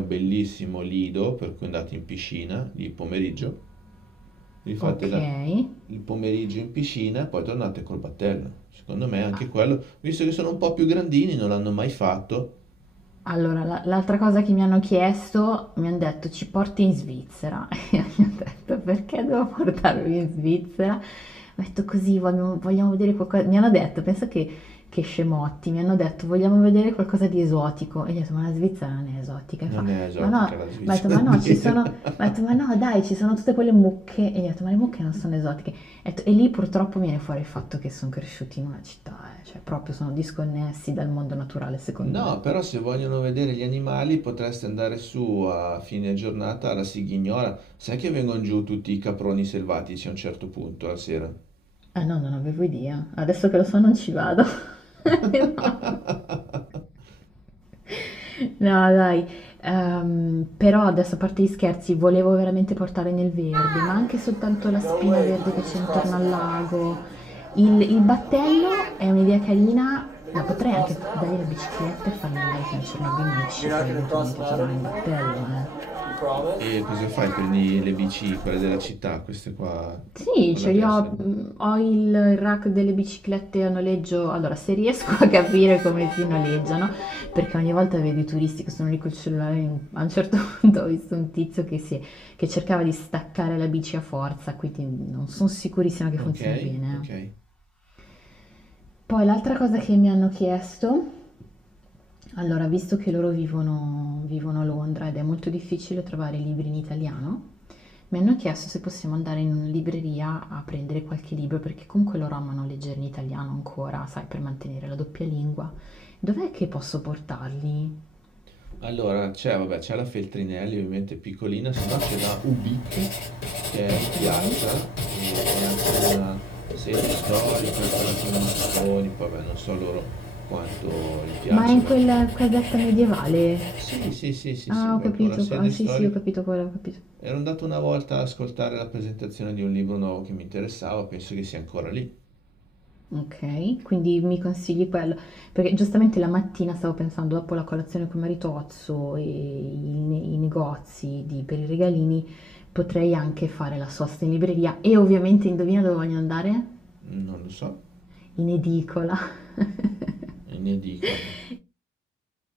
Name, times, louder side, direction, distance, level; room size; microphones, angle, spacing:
voice 1, 0.0-3.6 4.7-5.3 5.9-8.6 8.9-12.5 29.6-32.3 42.0-51.4 55.0-57.2 76.6-80.0 80.5-81.2 96.2-97.3 118.8-123.1 123.7-126.4 126.7-130.2 130.5-132.0 133.8-136.1 137.2-142.1 157.0-157.8 160.5-161.3, right 5 dB, 55° right, 0.6 m, -27 dB
voice 2, 4.8-5.8 9.3-9.4 13.3-31.9 32.2-42.3 51.9-55.7 57.9-75.8 80.2-97.1 99.1-101.3 102.3-107.4 107.7-118.0 123.9-124.6 131.5-133.8 134.7-137.0 143.1-156.8 158.3-160.4 160.8-161.6, equal, 5° left, 0.4 m, -23 dB
sound 1, 63.5-78.9, right 3 dB, 15° right, 0.7 m, -30 dB
sound 2, 85.0-88.8, left 4 dB, 60° left, 1.2 m, -33 dB
Writing, 121.7-134.1, left 2 dB, 90° left, 1.7 m, -29 dB
3.3 x 2.6 x 2.4 m
cardioid pair, 90°, 20 cm